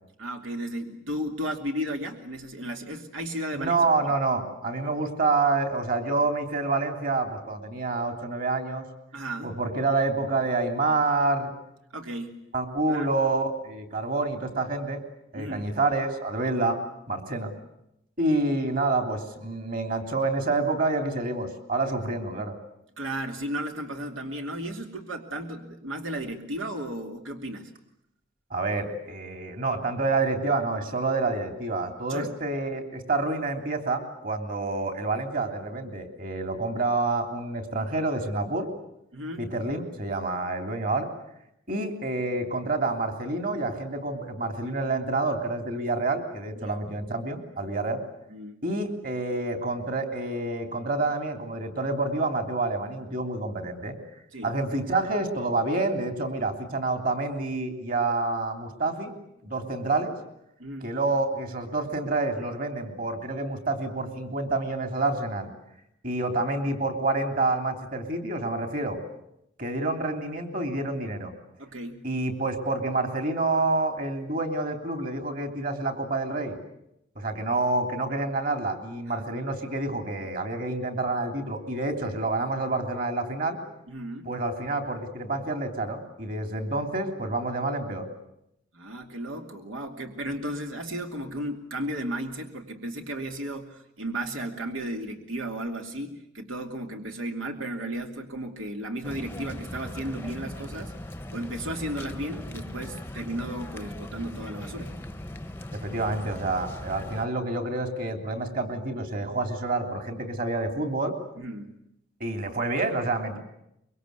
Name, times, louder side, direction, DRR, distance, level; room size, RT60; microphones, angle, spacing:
voice 1, 0.2-3.8 9.1-9.5 11.9-12.3 12.9-13.1 15.3-15.7 23.0-27.7 32.1-32.3 39.1-39.4 46.6-46.7 48.3-48.6 54.3-54.6 60.6-60.9 71.6-72.1 79.1-79.2 83.9-84.3 88.7-101.0 101.3-104.9 111.4-111.7, right 1 dB, 85° right, 3 dB, 2.5 m, -34 dB
voice 2, 3.5-8.8 9.4-11.5 12.5-15.0 15.3-16.8 17.1-17.5 18.2-22.5 28.5-38.7 39.4-41.1 41.7-48.0 48.6-54.0 54.4-59.1 59.4-60.1 60.8-65.5 66.0-69.0 69.6-71.3 72.0-76.5 77.1-83.6 84.2-88.1 105.7-111.1 112.2-113.4, right 2 dB, 45° right, 5 dB, 3.3 m, -28 dB
sound 1, 99.0-107.3, left 1 dB, 10° left, 0.9 m, -39 dB
24.5 x 23.5 x 8.2 m, 0.80 s
head